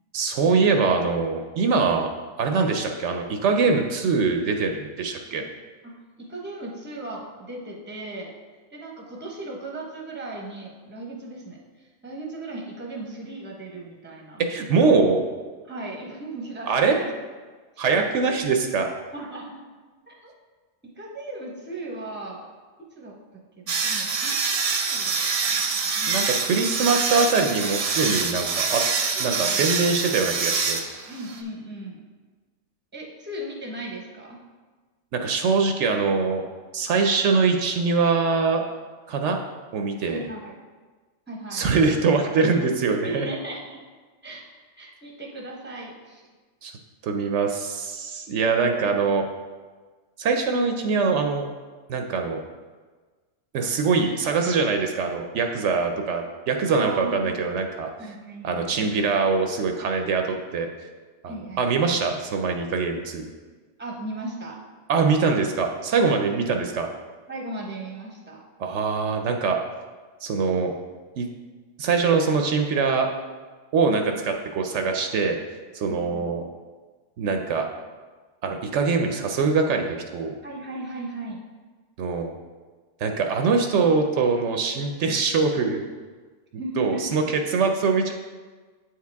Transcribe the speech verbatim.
そういえば、あの、今、あれなんでしたっけ、あの、イカゲームツー出てるんでしたっけ？あ、イカゲームツーは出てて、で、なんか今年ろくがつぐらいに、来月ですね。来月ぐらいにイカゲームスリーが出るみたいな。もう、はい、感じらしいです。あれ早くないですか？イカゲームツーはいつだったっけな、でもクリスマスあたりだったかな。になんかクリスマスあたりにもうすでになんか、あ、なんか宣伝してたような気がして。うんうんうん。え、ツー見てないですか？なんか正直あの、最初のいち、にわかなを見て、はいはい。はいはい。それで止まってるんですよね。見てください。ちょっと見ます。いや、なんかあの、最初のうちにあの、あの、なんかあの、すごい探すじゃないですか、あの、ヤクザとか、ヤクザなのかわかんないけど、なんか、はいはいあの、はい。チンピラをすごい金で雇って、あの、あ、はいはい。見ましたその前にイカゲームツー。あ、見ました。あ、見たんですか？最後まで見たんですか？最後まで見ました。ああー、なんか、その、い、最初のそのチンピラをなんか使ってこう探して、そうんうん。の、なんか、あの、イカゲームに誘う係の人はいはいはいはい。の、なんかあの人との真剣勝負と、その結末を見ちゃ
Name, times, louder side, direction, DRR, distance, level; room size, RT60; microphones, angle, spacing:
voice 1, 0.1-2.1 2.4-5.4 14.4-15.2 16.7-17.0 17.8-18.9 26.1-28.8 29.2-30.8 35.1-36.4 36.7-38.6 39.1-39.4 39.7-40.2 41.5-43.3 46.6-46.8 47.0-49.3 50.2-51.5 51.9-52.4 53.5-57.9 58.4-60.7 61.2-63.3 64.9-66.9 68.6-69.6 70.2-70.7 71.2-71.3 71.8-73.1 73.7-75.4 75.7-76.4 77.2-77.7 78.4-80.3 82.0-82.3 83.0-85.9 86.8-88.1, right 4 dB, 75° right, 4 dB, 0.9 m, -23 dB
voice 2, 5.8-8.3 8.7-14.4 15.7-17.1 19.1-19.6 20.1-20.3 20.8-22.5 22.8-23.4 23.6-26.4 29.2-29.9 31.1-32.0 32.9-34.4 40.1-40.5 41.3-41.6 43.0-43.8 44.2-46.2 56.7-57.4 58.0-58.9 61.3-61.7 63.8-64.6 65.9-66.4 66.7-66.8 67.3-68.4 75.8-76.3 80.4-81.4 86.6-87.2, right 2 dB, 10° right, -2 dB, 1.0 m, -37 dB
sound 1, 23.7-31.4, right 5 dB, 45° right, 0.4 m, -25 dB
8.7 x 4.7 x 3.4 m, 1.4 s
omnidirectional pair, 1.2 m